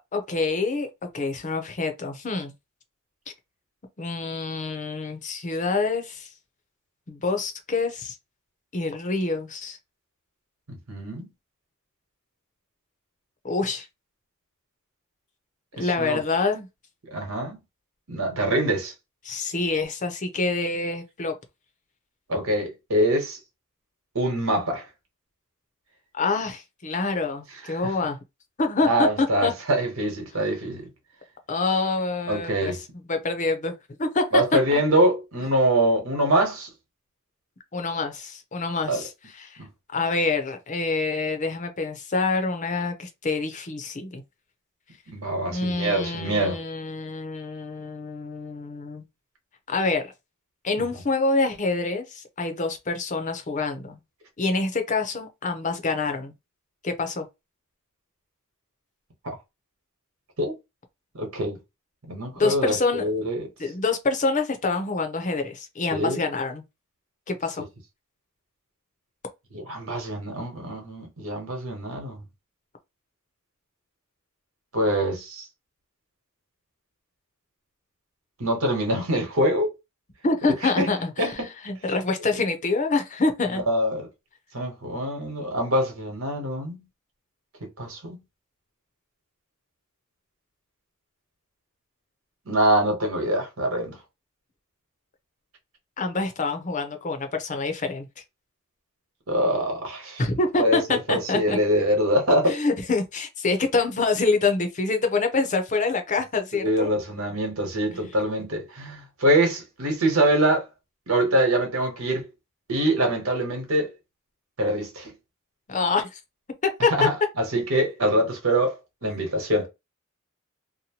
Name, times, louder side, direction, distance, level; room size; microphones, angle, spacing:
voice 1, 0.1-0.9 1.1-2.5 4.0-6.3 7.1-8.1 8.7-9.8 13.4-13.9 15.8-16.7 19.2-21.3 26.1-28.2 28.6-29.5 31.5-34.4 34.7-34.8 37.7-39.6 39.9-44.2 45.5-49.0 49.7-50.1 50.6-54.0 54.4-56.3 56.8-57.3 62.4-63.1 63.6-66.6 67.3-67.6 80.2-83.6 96.0-98.1 100.2-101.6 102.5-106.9 115.7-116.2 116.8-116.9, left 3 dB, 35° left, 0.6 m, -26 dB
voice 2, 10.7-11.3 15.8-16.2 17.1-17.6 18.1-18.9 22.3-23.4 24.1-24.8 27.8-27.9 28.9-30.8 32.3-32.8 34.3-36.7 38.9-39.0 39.6-39.7 45.1-46.6 59.2-59.3 60.4-60.5 61.1-61.6 62.1-63.5 65.9-66.2 69.5-72.2 74.7-75.4 78.4-79.7 80.8-80.9 81.2-81.5 83.7-84.0 84.5-86.8 87.8-88.2 92.5-94.0 99.3-100.2 100.6-102.6 106.6-110.7 111.1-112.3 112.7-113.9 114.6-115.1 116.9-117.2 117.5-118.8 119.0-119.7, right 1 dB, 90° right, 1.2 m, -24 dB
2.8 x 2.2 x 2.8 m
head